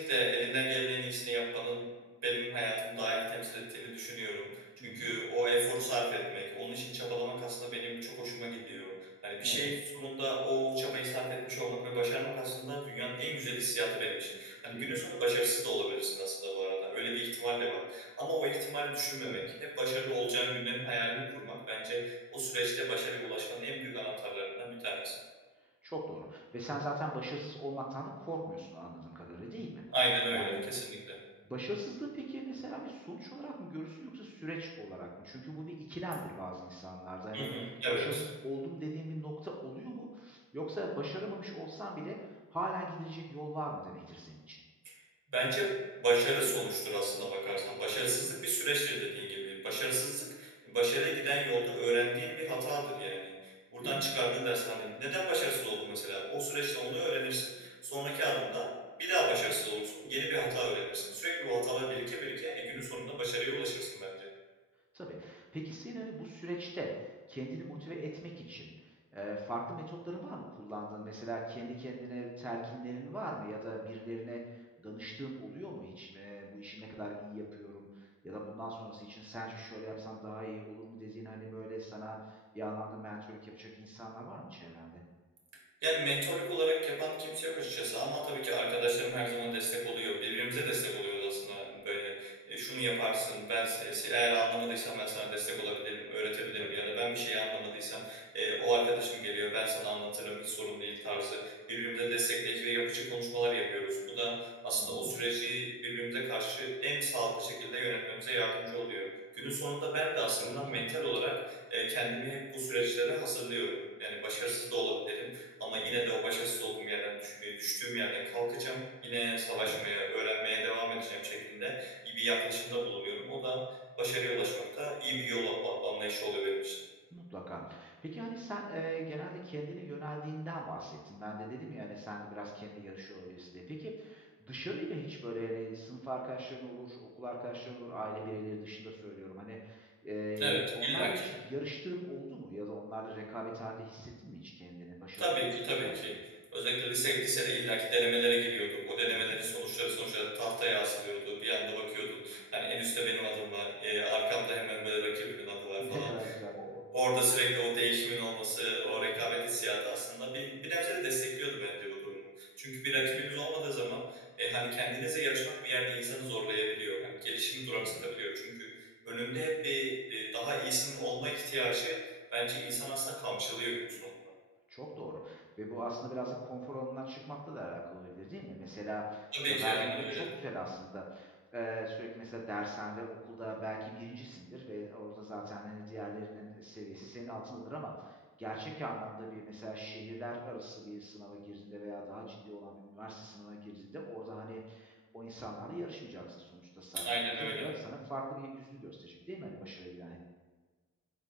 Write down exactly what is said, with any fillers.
De elinden gelenin en iyisini yapmanın benim hayatımı daha iyi temsil ettiğini düşünüyorum. Hı hı. Çünkü o eforu sarf etmek, onun için çabalamak aslında benim çok hoşuma gidiyor. Hani bir Evet. şey sonunda o çabayı sarf etmiş olmak ve başarmak aslında dünyanın en güzel hissiyatı benim için. Hı Hani günün hı. sonunda başarısız da olabilirsin aslında bu arada. Öyle bir ihtimal de var. Ama o ihtimali düşünmemek, hep başarılı olacağın günlerin hayalini kurmak bence o süreçte başarıya ulaşmanın en büyük anahtarlarından bir tanesi. Çok doğru ve sen zaten başarısız olmaktan da korkmuyorsun anladığım kadarıyla, değil mi? Aynen öyle, Yani kesinlikle. başarısızlığı peki mesela bir sonuç olarak mı görürsün yoksa süreç olarak mı? Çünkü bu bir ikilemdir bazı insanlarda. Hı Hani, hı, evet. başarısız oldum dediğin bir nokta oluyor mu? Yoksa başaramamış olsan bile hâlâ gidilecek yol var mı demektir senin için? Bence başarı sonuçtur aslına bakarsan. Başarısızlık bir süreçtir dediğin gibi. Başarısızlık, başarıya giden yolda öğrendiğin bir hatadır yani. Değil Buradan mi? çıkardığın ders, hani, neden başarısız oldun mesela? O süreçte onu öğrenirsin. Sonraki adımda bir daha başarısız olursun, yeni bir hata öğrenirsin. Sürekli bu hatalar birike birike, e, günün sonunda başarıya ulaşırsın bence. Tabii. Peki senin, hani, bu süreçte kendini motive etmek için, eee, farklı metotların var mı kullandığın? Mesela kendi kendine telkinlerin var mı ya da birilerine danıştığın oluyor mu hiç? Eee, bu işi ne kadar iyi yapıyorum ya da bundan sonrası için sence şöyle yapsam daha iyi olur mu dediğin, hani, böyle sana bir anlamda mentörlük yapacak insanlar var mı çevrende? Yani mentörlük olarak yapan kimse yok açıkçası ama tabii ki arkadaşlarım her zaman destek oluyor. Birbirimize destek oluyoruz aslında. Böyle, eee, "Şunu yaparsın, ben se se eğer anlamadıysam ben sana destek olabilirim, öğretebilirim." ya da ben bir şeyi anlamadıysam, eee, o arkadaşım geliyor, "Ben sana anlatırım, hiç sorun değil." tarzı birbirimize destekleyici ve yapıcı konuşmalar yapıyoruz. Bu da Hı aslında o hı. süreci birbirimize karşı en sağlıklı şekilde yönetmemize yardımcı oluyor. Günün sonunda ben de aslında mental olarak, eee, kendimi hep bu süreçlere hazırlıyorum. Yani başarısız da olabilirim ama yine de o başarısız olduğum yerden düş eee, düştüğüm yerden kalkacağım. Yine savaşmaya, öğrenmeye devam edeceğim şeklinde iyi bir yaklaşımda bulunuyorum. O da başarıya ulaşmakta iyi bir yol a anlayışı oluyor benim için. Mutlaka. Peki, hani, sen, eee, genelde kendine yöneldiğinden bahsettin. Ben de dedim ya, hani, sen de biraz kendine yarışıyor olabilirsin diye. Peki, dışarıyla hiç böyle, hani, sınıf arkadaşların olur, okul arkadaşların olur, aile bireyleri dışında söylüyorum. Hani, eee, Evet, onlarla hiç illaki. yarıştığın oldu mu ya da onlarla rekabet hâlinde hissettin mi hiç kendini başarılı Tabii ki, tabii olurken? ki. Özellikle lise lisede illaki denemelere giriyorduk. O denemelerin sonuçları sonuçları tahtaya asılıyordu. Bir anda bakıyordun, hani, en üstte benim adım var, eee, arkamda hemen böyle rakibimin adı var Ne falan. kadar güzel. O orada sürekli o değişimin olması, o rekabet hissiyatı aslında bir bir nebze de destekliyordu bence bu durumu. Çünkü bir rakibiniz olmadığı zaman, eee, hani, kendinizle yarışmak bir yerde insanı zorlayabiliyor. Hani, gelişimi Hı hı. duraksatabiliyor. Çünkü önünde hep bir, eee, daha iyisinin olma ihtiyacı bence insanı aslında kamçılıyor günün sonunda. Çok doğru ve bu aslında biraz da konfor alanından çıkmakla da alakalı olabilir, değil mi? Mesela, Tabii eee, ki, bence bu aynen da çok öyle. güzel aslında. Eee, sürekli mesela dershanede, okulda belki birincisindir ve orada zaten, hani, diğerlerinin seviyesi senin altındadır ama gerçek anlamda bir mesela şehirler arası bir sınava girdiğinde veya daha ciddi olan bir üniversite sınavına girdiğinde orada, hani, o insanlarla yarışmayacaksın sonuçta sadece. Aynen Okul da öyle. sana farklı bir yüzünü gösterecek, değil mi, hani, başarıyla, hani?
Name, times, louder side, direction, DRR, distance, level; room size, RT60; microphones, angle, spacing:
voice 1, 0.0-1.9 2.2-25.2 29.9-31.2 37.3-38.2 44.8-44.9 45.3-58.7 59.0-64.3 85.8-126.8 140.4-141.3 145.2-174.3 179.3-180.3 196.9-197.7, right 2 dB, 90° right, -3 dB, 1.2 m, -34 dB
voice 2, 25.8-29.8 30.3-30.8 31.4-44.6 48.2-48.3 53.8-54.0 64.9-85.0 90.7-90.8 96.6-96.7 104.8-105.1 110.4-110.8 115.8-115.9 119.6-119.8 127.1-145.3 145.8-146.0 149.1-149.3 155.8-156.8 159.0-159.1 167.8-167.9 174.7-197.1 197.3-200.2, right 1 dB, 5° right, -3 dB, 0.4 m, -42 dB
4.9 x 3.4 x 2.2 m, 1.3 s
head